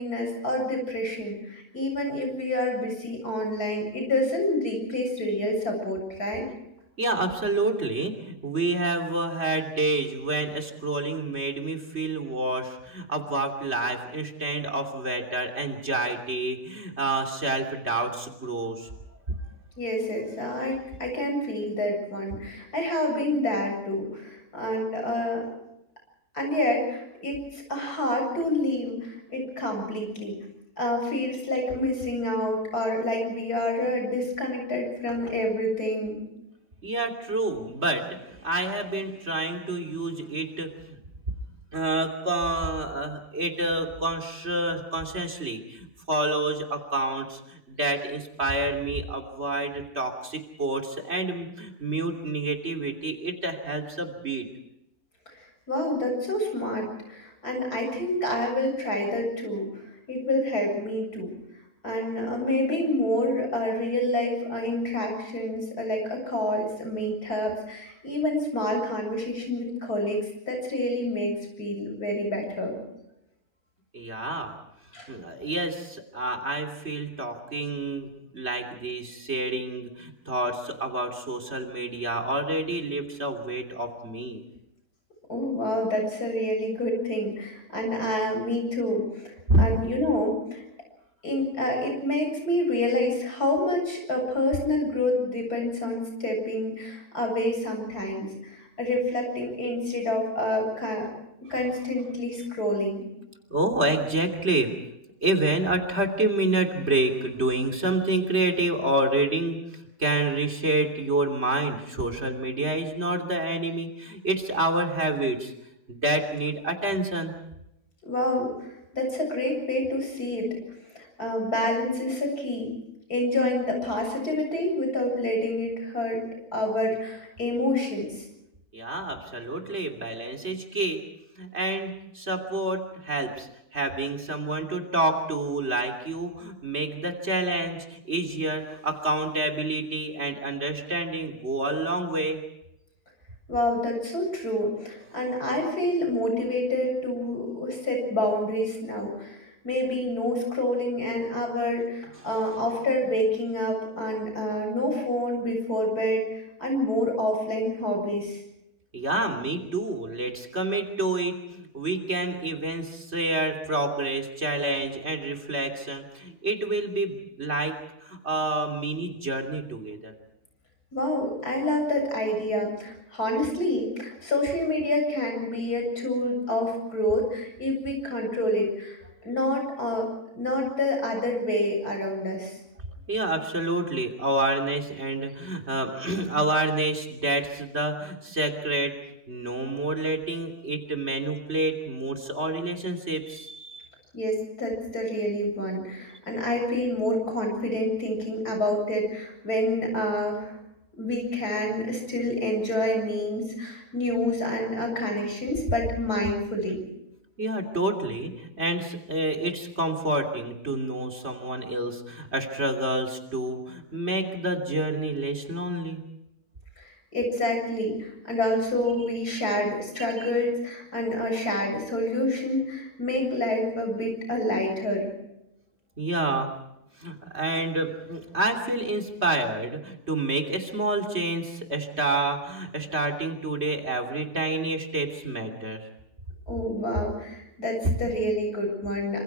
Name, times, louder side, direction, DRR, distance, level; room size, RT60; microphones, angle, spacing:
voice 1, 0.0-6.4 19.8-25.5 26.3-30.4 30.8-36.2 55.7-59.7 60.1-61.3 61.8-72.8 74.9-75.1 85.3-90.6 91.2-101.1 101.5-103.0 118.0-120.5 120.9-122.7 123.1-126.2 126.5-128.2 143.5-158.4 170.9-179.0 179.2-180.1 180.3-182.6 194.1-200.6 201.0-206.8 216.8-225.1 236.5-239.2, left 1 dB, 80° left, 3 dB, 8.3 m, -28 dB
voice 2, 7.0-18.9 36.8-41.0 41.7-54.5 73.9-74.5 75.1-84.4 89.5-89.6 103.5-104.7 105.2-109.6 110.0-115.5 115.9-117.3 128.7-131.0 131.4-142.4 158.9-170.1 183.1-188.9 189.3-193.9 207.4-216.0 220.2-220.3 226.0-226.5 227.0-235.8, right 2 dB, 45° right, 2 dB, 3.3 m, -28 dB
28.0 x 26.5 x 4.7 m, 0.82 s
omnidirectional pair, 1.6 m